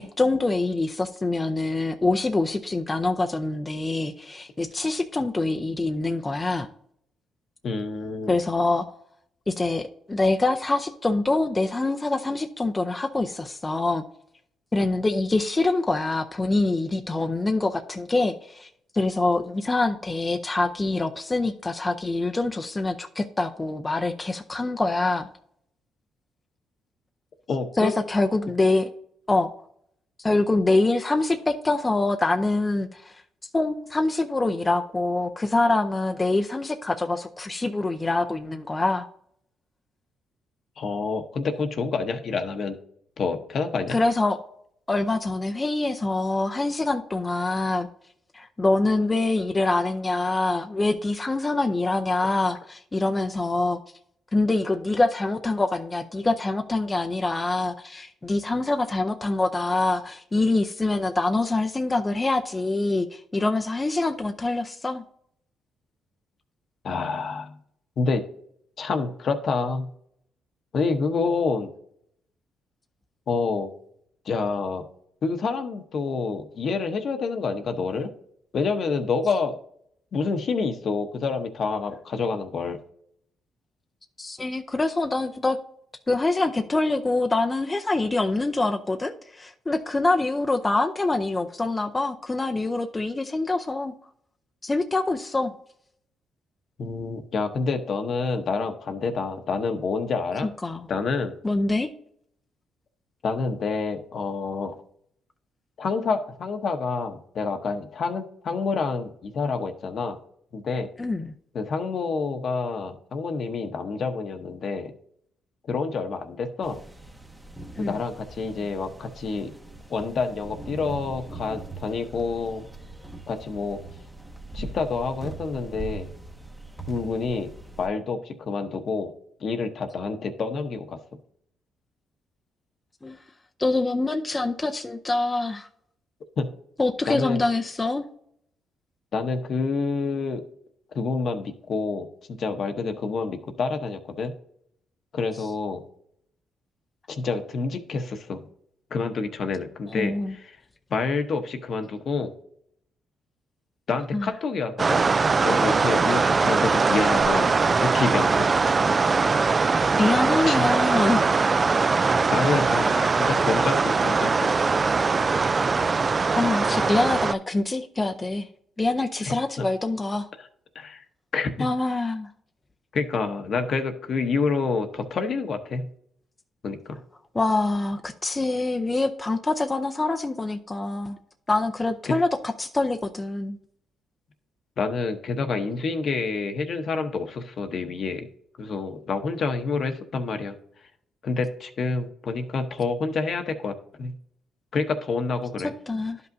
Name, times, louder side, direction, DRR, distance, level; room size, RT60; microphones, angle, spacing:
voice 1, 0.0-6.7 8.3-8.8 9.5-14.0 14.7-18.7 18.9-25.3 27.8-28.9 29.3-29.5 30.2-33.2 33.5-39.1 43.9-44.4 44.9-47.9 48.3-53.8 54.3-65.0 84.2-85.6 86.1-93.9 94.6-95.5 100.6-100.9 101.4-101.9 111.0-111.3 117.8-118.0 133.0-133.2 133.6-135.7 136.8-138.0 149.9-150.4 154.1-154.3 159.9-161.2 166.3-168.5 168.8-170.3 171.6-172.3 177.3-181.2 181.5-183.6 195.9-196.2, left 2 dB, 20° left, 4 dB, 0.5 m, -25 dB
voice 2, 7.6-8.4 27.5-27.9 40.8-42.7 43.2-44.0 66.8-67.6 68.0-68.2 68.8-69.9 70.7-71.7 73.3-73.7 74.3-74.8 75.2-78.1 78.5-79.6 80.1-82.8 96.8-100.5 100.9-101.3 103.2-104.8 105.8-110.2 110.5-110.9 111.5-114.9 115.7-116.8 117.8-119.5 119.9-122.7 123.3-123.8 124.5-126.1 126.9-127.5 127.8-129.1 129.4-131.0 136.4-136.5 137.1-137.4 139.1-140.4 140.9-144.3 145.1-145.8 147.1-148.4 148.9-150.6 150.9-152.3 153.9-155.0 155.4-157.5 157.8-158.5 160.4-160.7 162.3-164.5 169.2-169.4 170.7-171.0 171.3-171.7 172.9-175.9 176.6-177.0 182.0-182.1 184.8-188.3 188.6-190.5 191.2-193.7 194.0-194.1 194.7-195.7, left 4 dB, 55° left, 6 dB, 0.9 m, -28 dB
sound 1, 116.6-127.9, right 3 dB, 10° right, 0.9 m, -41 dB
sound 2, 154.8-167.3, right 4 dB, 35° right, 0.3 m, -21 dB
11.5 x 5.4 x 2.6 m, 0.68 s
cardioid pair, 90°, 0 cm